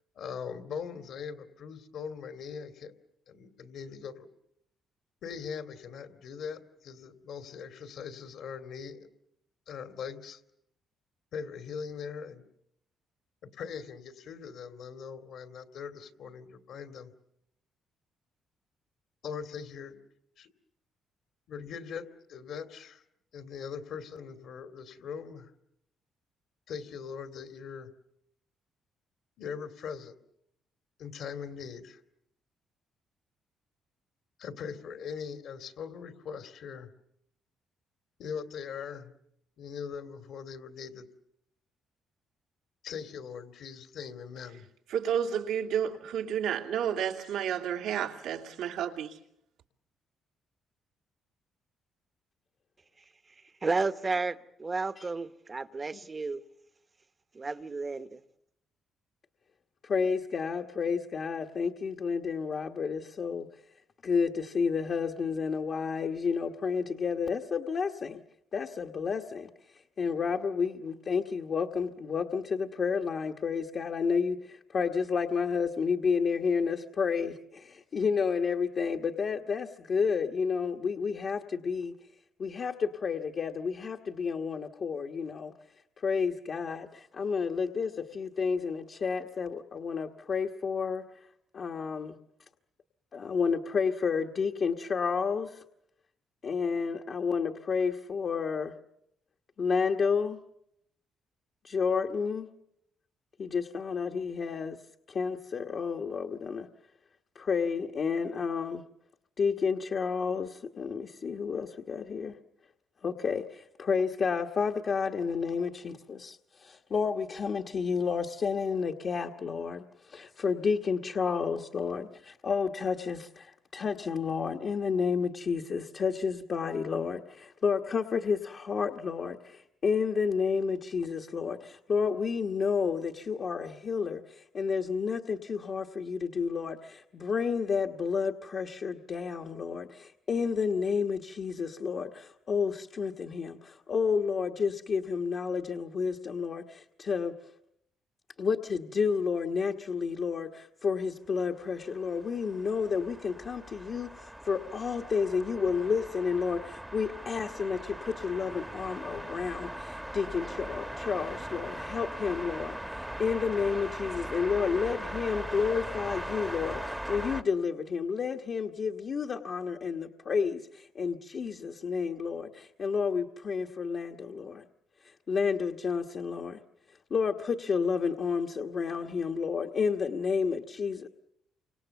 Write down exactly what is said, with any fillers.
Uh, bones, I have a bruised bone in my knee. I can't, I need to go to rehab. I cannot do that because most of the exercises are knee, uh, legs. Pray for healing there. I, I pray I can get through to them. I know why I'm not there this morning to remind them. Lord, thank you for Gidget, Yvette, and the other person for this room. Thank you, Lord, that you're, you're ever present in time of need. I pray for any unspoken request here. You know what they are. You knew them before they were needed. Thank you, Lord. In Jesus' name, amen. For those of you do, who do not know, that's my other half. That's my hubby. Hello, sir. Welcome. God bless you. Love you, Linda. Praise God. Praise God. Thank you, Glenda and Robert. It's so good to see the husbands and the wives, you know, praying together. That's a blessing. That's a blessing. And Robert, we, we thank you. Welcome, welcome to the prayer line. Praise God. I know you probably just like my husband. He being there hearing us pray, you know, and everything. But that that's good. You know, we, we have to be, we have to pray together. We have to be on one accord, you know. Praise God. I'm going to look. There's a few things in the chats that I want to pray for. Um, I want to pray for Deacon Charles. And I want to pray for Lando Jordan. He just found out he has cancer. Oh, Lord, we're going to pray. And um, Deacon Charles. And let me see who else we got here. Okay. Praise God. Father God, in the name of Jesus. Lord, we come into you, Lord, standing in the gap, Lord, for Deacon Charles, Lord. Oh, touch his Touch him, Lord, in the name of Jesus. Touch his body, Lord. Lord, comfort his heart, Lord, in the name of Jesus, Lord. Lord, we know that you are a healer and there's nothing too hard for you to do, Lord. Bring that blood pressure down, Lord, in the name of Jesus, Lord. Oh, strengthen him. Oh, Lord, just give him knowledge and wisdom, Lord, to what to do, Lord, naturally, Lord, for his blood pressure, Lord. We know that we can come to you for all things and you will listen. And Lord, we ask and that you put your loving arm around Deacon Charles, Lord. Help him, Lord, in the name of Jesus. And Lord, let him glorify you, Lord, when you delivered him. Let him give you the honor and the praise in Jesus' name, Lord. And Lord, we're praying for Lando, Lord. Lando Johnson, Lord. Lord, put your loving arms around him, Lord, in the name of Jesus.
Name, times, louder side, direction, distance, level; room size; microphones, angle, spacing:
voice 1, 0.2-2.9 3.3-4.3 5.2-9.1 9.7-10.4 11.3-12.4 13.5-17.1 19.2-20.0 20.4-20.5 21.5-23.0 23.3-25.5 26.7-27.9 29.4-30.1 31.0-32.0 34.4-36.9 38.2-39.1 39.6-41.1 42.8-44.7, left 6 dB, 70° left, 2.5 m, -41 dB
voice 2, 44.9-49.2, right 8 dB, 85° right, 3.0 m, -31 dB
voice 3, 53.0-56.4 57.3-58.2, right 3 dB, 25° right, 1.1 m, -33 dB
voice 4, 59.8-63.5 64.0-68.2 68.5-81.9 82.4-85.5 86.0-91.0 91.5-92.2 93.1-95.6 96.4-98.7 99.6-100.4 101.6-102.5 103.4-104.8 105.1-106.7 107.3-108.8 109.4-112.3 113.0-147.3 148.4-174.6 175.0-176.6 177.1-181.1, left 5 dB, 40° left, 1.3 m, -31 dB
Traffic in the morning, 151.7-167.4, right 1 dB, 5° right, 1.1 m, -40 dB
29.5 x 26.0 x 7.0 m
cardioid pair, 140°, 0 cm